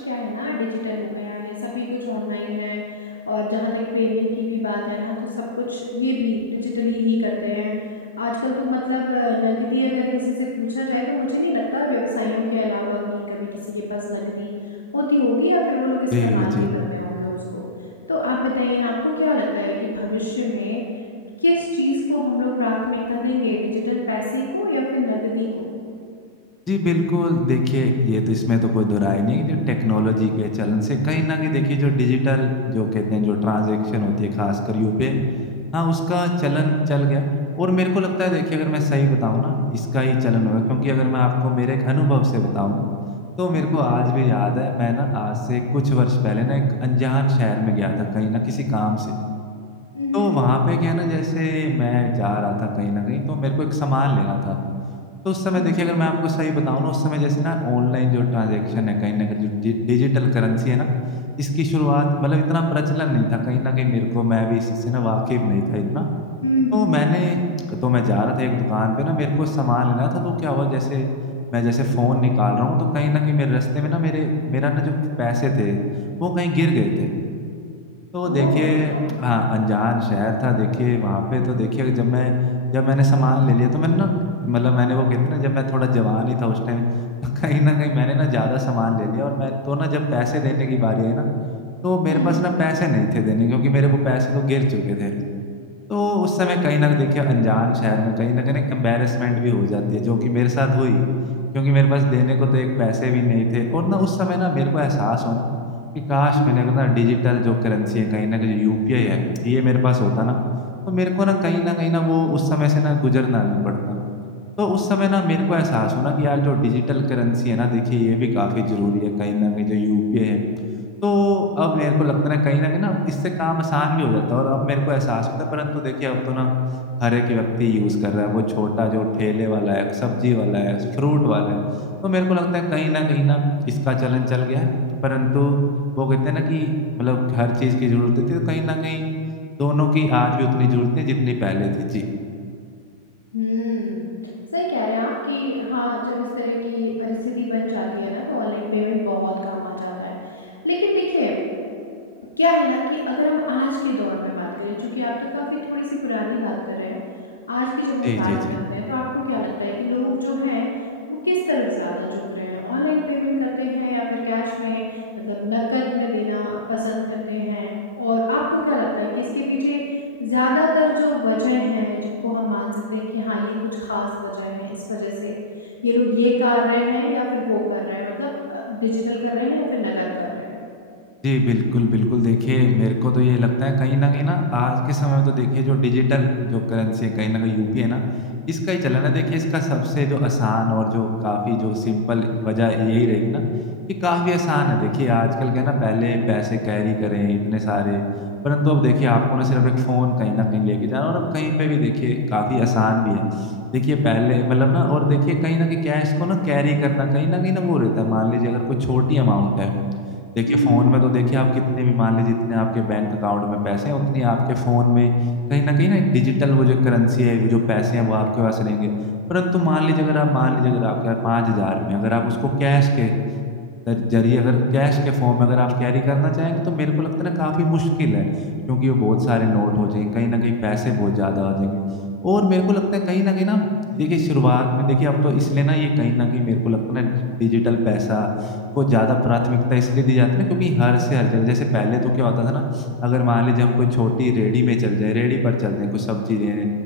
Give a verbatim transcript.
क्या है ना, डिजिटल हो गया है, सभी कुछ ऑनलाइन है। और जहाँ तक पेमेंट की भी बात है ना, तो सब कुछ ये भी डिजिटली ही करते हैं। आजकल तो मतलब अ, नकदी अगर किसी से पूछा जाए तो मुझे नहीं लगता व्यवसायों के अलावा भी कभी किसी के पास नकदी होती होगी, या फिर वो लोग जी, इस्तेमाल भी जी। करते होंगे उसको। तो आप बताइए ना, आपको क्या लगता है कि भविष्य में किस चीज़ को हम लोग प्राथमिकता देंगे, डिजिटल पैसे को या फिर नकदी को? जी, बिल्कुल, देखिए, ये तो इसमें तो कोई दो राय नहीं है कि जो टेक्नोलॉजी के चलन से कहीं न कहीं देखिए जो डिजिटल जो कहते हैं जो ट्रांज़ैक्शन होती है ख़ासकर यूपीआई, हाँ, उसका चलन चल गया। और मेरे को लगता है देखिए अगर मैं सही बताऊँ ना, इसका ही चलन होगा क्योंकि अगर मैं आपको मेरे एक अनुभव से बताऊँ ना, तो मेरे को आज भी याद है मैं ना आज से कुछ वर्ष पहले ना एक अनजान शहर में गया था कहीं न किसी काम से। हुँ, तो हुँ। वहाँ पे क्या है ना जैसे मैं जा रहा था कहीं न कहीं तो मेरे को एक सामान लेना था। तो उस समय देखिए अगर मैं आपको सही बताऊँ ना उस समय जैसे ना ऑनलाइन जो ट्रांज़ैक्शन है कहीं न कहीं जो डि डिजिटल करेंसी है ना, इसकी शुरुआत मतलब इतना प्रचलन नहीं था कहीं न कहीं मेरे को मैं भी इससे ना वाकिफ़ नहीं था इतना। हुँ, तो हुँ। मैंने तो मैं जा रहा था एक दुकान पे ना मेरे को सामान लेना था तो क्या हुआ जैसे मैं जैसे फ़ोन निकाल रहा हूँ तो कहीं न कहीं मेरे रास्ते में ना मेरे मेरा ना जो पैसे थे, वो कहीं गिर गए थे। तो देखिए ओह! हाँ, अनजान शहर था देखिए वहाँ पे तो देखिए जब मैं जब मैंने सामान ले लिया तो मैंने ना मतलब मैंने वो कहते हैं ना जब मैं थोड़ा जवान ही था उस टाइम तो कहीं न कहीं मैंने ना ज़्यादा सामान ले लिया और मैं तो ना जब पैसे देने की बारी आई ना, तो मेरे पास हुँ। ना पैसे नहीं थे देने क्योंकि मेरे वो पैसे तो गिर चुके थे। तो उस समय कहीं न देखिए अनजान शहर में कहीं न कहीं एम्बैरेसमेंट भी हो जाती है जो कि मेरे साथ हुई, क्योंकि मेरे पास देने को तो एक पैसे भी नहीं थे और ना उस समय ना मेरे को एहसास हुआ ना कि काश मैंने अगर ना डिजिटल जो करेंसी है कहीं न कहीं यूपीआई है, ये मेरे पास होता ना, तो मेरे को ना कहीं न कहीं ना वो उस समय से ना गुज़रना नहीं पड़ता। तो उस समय ना मेरे को एहसास हुआ ना कि यार जो डिजिटल करेंसी है ना देखिए ये भी काफ़ी ज़रूरी है कहीं न कहीं जो यूपीआई है। तो अब मेरे को लगता है ना कहीं न कहीं ना इससे काम आसान भी हो जाता है और अब मेरे को एहसास होता है परंतु देखिए अब तो ना हर एक व्यक्ति यूज़ कर रहा है, वो छोटा जो ठेले वाला है, सब्ज़ी वाला है, फ्रूट वाला है। तो मेरे को लगता है कहीं न कहीं ना इसका चलन चल गया है, परंतु वो कहते हैं ना कि मतलब हर चीज़ की ज़रूरत थी, तो कहीं न कहीं दोनों की आज भी उतनी ज़रूरत है जितनी पहले थी। जी। हुँ। सही कह रहे हैं आप कि हाँ, जब इस तरह की परिस्थिति बन जाती है ना, तो ऑनलाइन पेमेंट बहुत काम आ जाता है। लेकिन देखिए, क्या है ना कि अगर हम आज के दौर में बात करें, चूँकि आप तो काफ़ी थोड़ी-सी पुरानी बात कर रहे हैं। आज की जब हम जी, जी, बात जी। करते हैं, तो आपको क्या लगता है कि लोग जो हैं, वो किस तरफ ज़्यादा झुक रहे हैं? ऑनलाइन पेमेंट करते हैं या फिर कैश में, मतलब नकद में देना पसंद करते हैं? और आपको क्या लगता है कि इसके पीछे ज़्यादातर जो वजह हैं, जिनको हम मान सकते हैं कि हाँ, ये कुछ ख़ास वजह है, इस वजह से ये लोग ये कर रहे हैं या फिर वो कर रहे हैं? मतलब अ, डिजिटल कर रहे हैं या फिर नकद कर रहे हैं? जी, बिल्कुल, बिल्कुल। देखिए, मेरे को तो ये लगता है कहीं न कहीं ना आज के समय में तो देखिए जो डिजिटल जो करेंसी है, कहीं न कहीं यूपीआई है ना, इसका ही चलन है। देखिए, इसका सबसे जो आसान और जो काफ़ी जो सिंपल वजह यही रहेगी ना कि काफ़ी आसान है। देखिए, आजकल क्या है ना पहले पैसे कैरी करें इतने सारे, परंतु अब देखिए आपको ना सिर्फ़ एक फ़ोन कहीं न कहीं लेके जाना और अब कहीं पे भी देखिए काफ़ी आसान भी है। देखिए, पहले मतलब ना और देखिए कहीं न कहीं कैश को ना कैरी करना कहीं न कहीं ना वो रहता है। मान लीजिए अगर कोई छोटी अमाउंट है, देखिए फ़ोन में तो देखिए आप कितने भी मान लीजिए जितने आपके बैंक अकाउंट में पैसे हैं, उतनी आपके फ़ोन में कहीं न कहीं ना एक डिजिटल वो जो करेंसी है, वो जो पैसे हैं वो आपके पास रहेंगे। परंतु मान लीजिए अगर आप मान लीजिए अगर आपके पास पाँच हज़ार रुपए अगर आप उसको कैश के अ, ज़रिए अगर कैश के फ़ॉर्म में अगर आप कैरी करना चाहेंगे तो मेरे को लगता है ना काफ़ी मुश्किल है, क्योंकि वो बहुत सारे नोट हो जाएँगे, कहीं न कहीं पैसे बहुत ज़्यादा आ जाएँगे। और मेरे को लगता है कहीं न कहीं ना देखिए शुरुआत में देखिए अब तो इसलिए ना ये कहीं न कहीं मेरे को लगता है ना डिजिटल पैसा को ज़्यादा प्राथमिकता इसलिए दी जाती है ना क्योंकि हर से हर जगह जैसे पहले तो क्या होता था ना, अगर मान लीजिए हम कोई छोटी रेहड़ी में चल जाएँ, रेहड़ी पर चल दें कुछ सब्ज़ी लेने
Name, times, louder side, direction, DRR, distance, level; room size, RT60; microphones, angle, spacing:
voice 1, 0.0-7.7 8.2-14.5 14.9-17.7 18.1-20.8 21.4-25.7 40.3-40.6 43.5-43.8 44.2-44.3 49.9-50.3 55.6-55.8 66.4-67.0 78.2-79.1 92.0-92.3 106.3-106.6 143.3-144.1 144.5-151.4 152.4-157.0 157.5-160.7 161.1-169.8 170.2-175.3 175.6-180.6 210.5-210.9, left 2 dB, 75° left, 0 dB, 0.5 m, -23 dB
voice 2, 16.1-16.7 26.7-35.2 35.7-37.3 37.6-42.9 43.4-49.1 50.1-54.6 55.2-60.9 61.4-66.1 66.7-67.4 67.7-71.1 71.5-75.8 76.2-77.1 78.1-82.3 82.7-84.1 84.4-86.9 87.2-91.3 91.8-95.1 95.9-101.0 101.5-105.5 105.9-110.4 110.9-114.0 114.6-120.4 121.0-126.5 127.0-131.6 132.0-134.7 135.0-135.6 136.0-139.1 139.6-142.0 158.0-158.6 181.2-188.0 188.4-193.4 194.0-198.0 198.4-203.5 203.7-209.7 210.4-215.1 215.5-218.9 219.3-223.1 223.9-228.3 228.7-231.8 232.2-246.7, left 2 dB, 20° left, 3 dB, 0.6 m, -20 dB
6.0 x 3.5 x 5.9 m, 2.3 s
figure-of-eight pair, 90°, 0 cm